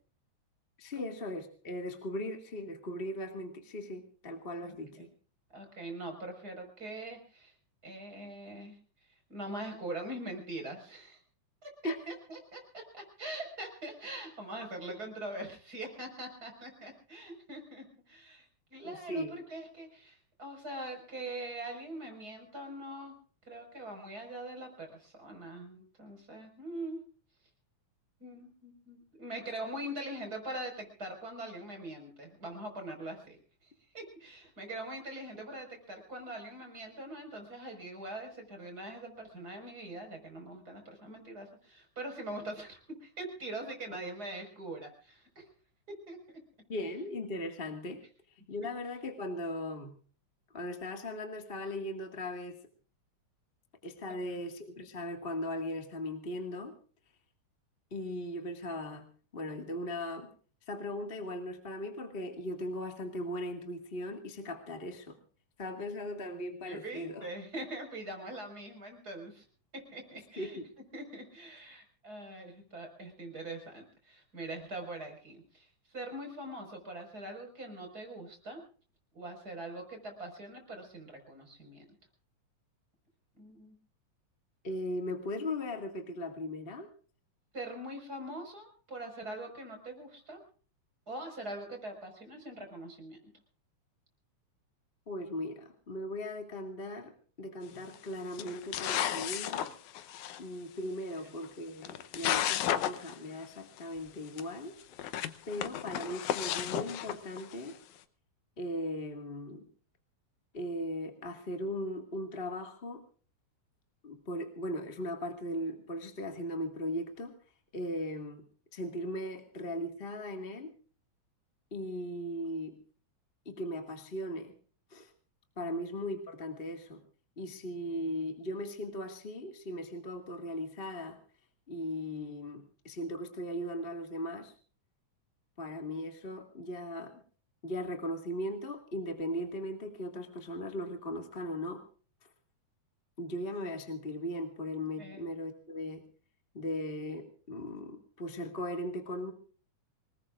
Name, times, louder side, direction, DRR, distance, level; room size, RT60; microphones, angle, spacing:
voice 1, 0.8-5.1 11.8-12.0 18.8-19.4 46.7-48.0 48.5-50.0 50.5-52.6 53.8-56.8 57.9-59.1 59.3-60.3 60.7-65.2 65.6-67.3 70.4-70.7 84.6-86.9 95.1-99.7 100.4-104.8 105.5-107.7 108.6-109.7 110.5-113.0 114.0-117.3 117.7-118.5 118.7-120.7 121.7-122.8 123.5-124.5 124.9-125.1 125.6-127.0 127.4-131.2 131.7-134.5 135.6-137.2 137.6-141.8 143.2-146.0 146.5-149.3, left 1 dB, 20° left, 3 dB, 1.8 m, -38 dB
voice 2, 4.6-5.1 5.5-7.5 7.8-8.8 9.3-11.2 11.6-23.1 23.5-27.0 28.2-45.5 45.9-46.4 54.1-54.4 66.6-69.4 69.7-70.6 70.9-78.6 79.1-81.8 83.4-83.7 87.5-90.4 91.1-93.2 125.6-125.8 145.0-145.2, right 1 dB, 30° right, 3 dB, 5.8 m, -43 dB
sound 1, 97.7-98.0 98.4-100.4 101.4-101.5 101.8-103.2 103.4-103.5 103.8-103.9 104.4-104.5 104.9-107.7, left 11 dB, 90° left, 2.4 m, -33 dB
27.0 x 19.5 x 2.5 m, 0.42 s
omnidirectional pair, 3.3 m